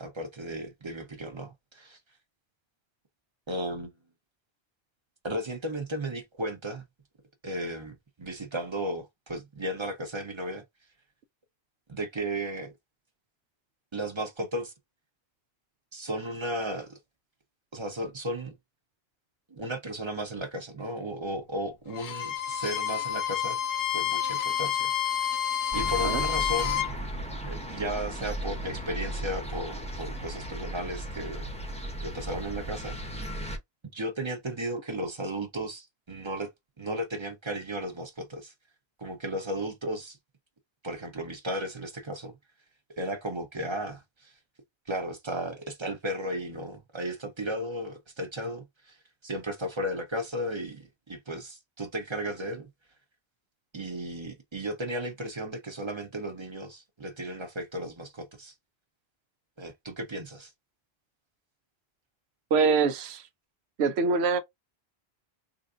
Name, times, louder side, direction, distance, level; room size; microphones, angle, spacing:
voice 1, 0.0-2.0 3.5-3.9 5.2-6.8 7.4-10.6 11.9-12.7 13.9-14.7 15.9-17.0 17.7-18.5 19.5-23.6 23.9-24.9 25.2-25.3 25.7-26.8 27.4-31.5 32.0-33.0 33.9-36.5 36.8-38.5 39.0-40.2 40.8-42.4 43.0-44.3 44.9-49.0 49.2-52.7 53.7-58.5 59.6-60.5, right 1 dB, 30° right, 0.7 m, -35 dB
Bowed string instrument, 21.9-26.9, left 10 dB, 75° left, 0.8 m, -29 dB
sound 1, 25.7-33.6, right 1 dB, 5° left, 0.6 m, -36 dB
voice 2, 62.5-63.3 63.8-64.4, right 5 dB, 85° right, 0.9 m, -24 dB
3.7 x 2.4 x 2.4 m
omnidirectional pair, 1.1 m